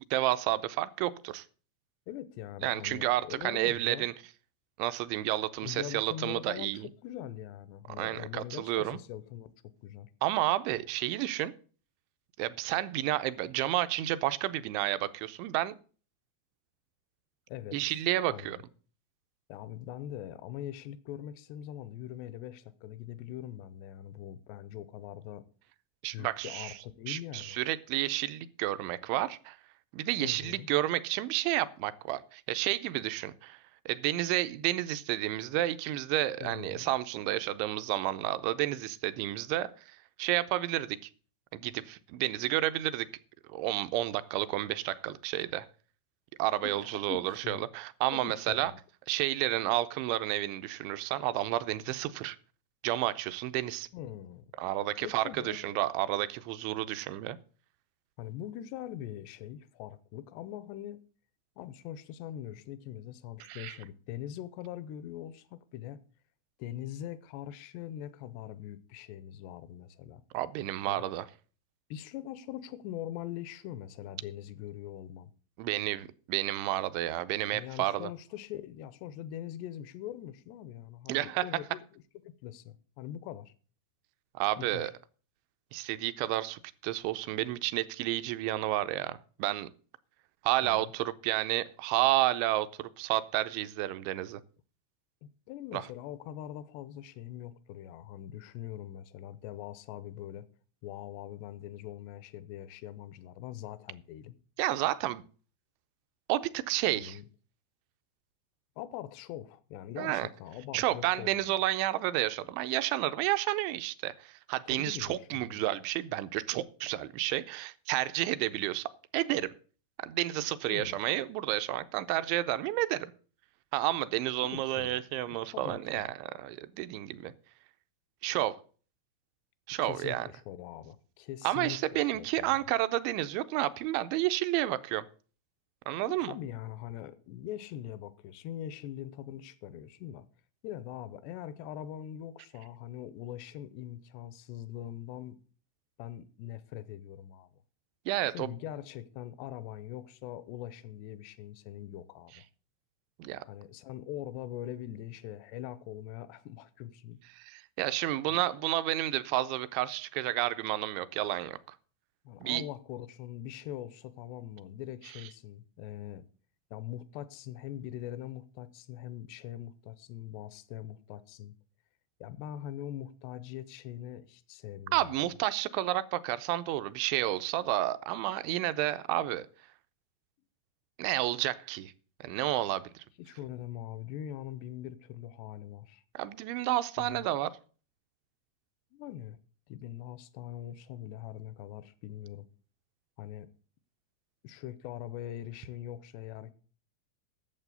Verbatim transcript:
devasa bir fark yoktur. Evet yani Yani çünkü hani artık öyle hani olunca evlerin nasıl diyeyim yalıtım, ses yalıtımlar yalıtımı da falan iyi. çok güzel yani. Hani Aynen onların gerçekten katılıyorum. ses yalıtımları çok güzel. Ama abi şeyi düşün. Ya sen bina e, camı açınca başka bir binaya bakıyorsun. Ben Evet. yeşilliğe Aynen. bakıyorum. Ya abi ben de ama yeşillik görmek istediğim zaman da yürümeyle beş dakikada gidebiliyorum ben de yani. Bu bence o kadar da Şimdi bak büyük bir sü- artı değil sü- yani. sürekli yeşillik görmek var. Bir de Hı yeşillik hı. görmek için bir şey yapmak var. Ya şey gibi düşün. E, denize deniz istediğimizde ikimiz de Hı hani hı. Samsun'da yaşadığımız zamanlarda deniz istediğimizde şey yapabilirdik. Gidip denizi görebilirdik. on dakikalık on beş dakikalık şeyde. Araba E yolculuğu tabii olur şey ki. olur. Ama Tabii ki. mesela şeylerin Alkımların evini düşünürsen adamlar denize sıfır. Camı açıyorsun deniz. Hı. Aradaki E farkı tabii. düşün. ra- Aradaki huzuru düşün be. Hani bu güzel bir şey, farklılık ama hani abi sonuçta sen biliyorsun ikimiz de Samsun'da yaşadık. Denizi o kadar görüyor olsak bile denize karşı ne kadar büyük bir şeyimiz vardı mesela. Abi benim Hani vardı. bir süreden sonra çok normalleşiyor mesela denizi görüyor olman. Benim benim vardı ya. Benim Hani hep yani vardı. sonuçta şey ya sonuçta deniz gezmişi görmüyorsun abi yani. Hani nedir? Su kütlesi. Hani bu kadar. Abi Biter. istediği kadar su kütlesi olsun. Benim için etkileyici bir yanı var ya. Ben hala Hani oturup yani hala oturup saatlerce izlerim denizi. benim Ah, mesela o kadar da fazla şeyim yoktur ya. Hani düşünüyorum mesela devasa bir böyle wow abi ben deniz olmayan şehirde yaşayamamcılardan zaten değilim. ya zaten o bir tık şey. Hani abartı şov. Yani Ha. gerçekten abartı ve Çok ben şov deniz yani. olan yerde de yaşadım. Ha, yaşanır mı? Yaşanıyor işte. Ha Tabii deniz ki de çok mu yaşanıyor. güzel bir şey? Bence çok güzel bir şey. Tercih edebiliyorsam ederim. Yani denize sıfır Hı, yaşamayı burada yaşamaktan tercih eder miyim? Ederim. Ha, ama deniz tabii olmadan ki. yaşayamaz Tabii falan ki. ya dediğin gibi. Şov. Şov Kesinlikle yani. şov abi. Ama işte Kesinlikle şov benimki yani. Ankara'da deniz yok. Ne yapayım? Ben de yeşilliğe bakıyorum. Anladın mı? Tabii yani hani yeşilliğe bakıyorsun, yeşilliğin tadını çıkarıyorsun da. Yine de abi eğer ki arabanın yoksa hani o ulaşım imkansızlığından ben nefret ediyorum abi. Ya evet Çünkü o gerçekten araban yoksa ulaşım diye bir şeyin senin yok abi. ya Hani sen orada böyle bildiğin şeye helak olmaya mahkumsun. ya şimdi Hani, buna buna benim de fazla bir karşı çıkacak argümanım yok. Yalan yok. hani Bir Allah korusun bir şey olsa tamam mı? Direkt şeysin. eee, ya muhtaçsın hem birilerine muhtaçsın hem şeye muhtaçsın, vasıtaya muhtaçsın. Ya ben hani o muhtaciyet şeyini hiç Abi sevmiyorum abi. muhtaçlık olarak bakarsan doğru bir şey olsa da ama yine de abi ne olacak ki? Yani ne olabilir? Hiç öyle deme abi. Dünyanın bin bir türlü hali var. Ya dibimde hastane Hani de var. hani dibinde hastane olsa bile her ne kadar bilmiyorum. Hani sürekli arabaya erişimin yoksa eğer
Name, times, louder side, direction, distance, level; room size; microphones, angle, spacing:
voice 1, 0.1-1.4 2.6-4.1 4.8-6.9 8.0-9.0 10.2-11.5 12.4-15.8 17.7-18.6 26.0-26.7 27.1-29.6 29.9-33.6 33.9-39.7 40.2-41.0 41.5-43.1 43.5-45.7 46.4-48.7 49.1-52.4 52.8-53.9 54.6-57.4 63.4-63.8 70.3-71.3 75.6-78.1 81.1-81.4 84.4-84.9 85.7-89.7 90.4-94.4 95.7-95.9 104.6-105.2 106.3-107.2 110.0-110.3 110.7-119.5 120.0-123.1 123.7-127.3 128.2-128.6 129.7-130.3 131.4-135.0 135.9-136.3 148.1-148.5 153.2-153.4 157.5-161.6 162.4-162.6 174.9-179.5 181.0-181.9 182.2-182.9 186.2-187.5, right 15 dB, 80° right, 2.9 m, -31 dB
voice 2, 2.1-4.1 5.6-9.5 9.8-10.1 17.5-18.0 18.3-18.6 19.5-25.4 26.1-27.6 30.2-30.7 36.4-36.9 46.6-47.6 48.1-48.8 53.9-54.5 55.0-55.8 58.2-61.0 61.6-66.0 66.6-70.2 70.9-71.1 71.9-75.3 77.5-81.9 82.2-83.5 84.6-84.9 90.6-90.9 95.2-100.5 100.8-104.4 106.9-107.2 108.8-111.6 114.7-115.6 120.7-121.0 124.4-125.0 125.3-126.1 129.8-132.6 136.1-140.2 140.6-145.4 146.0-147.5 148.3-152.4 153.5-157.2 158.3-158.4 162.3-166.3 166.7-171.5 172.2-175.2 183.2-186.0 187.0-187.3 188.9-189.4 189.7-192.5 193.2-193.5 194.4-196.5, left 12 dB, 80° left, 2.6 m, -42 dB
11.0 x 7.5 x 6.7 m
omnidirectional pair, 5.5 m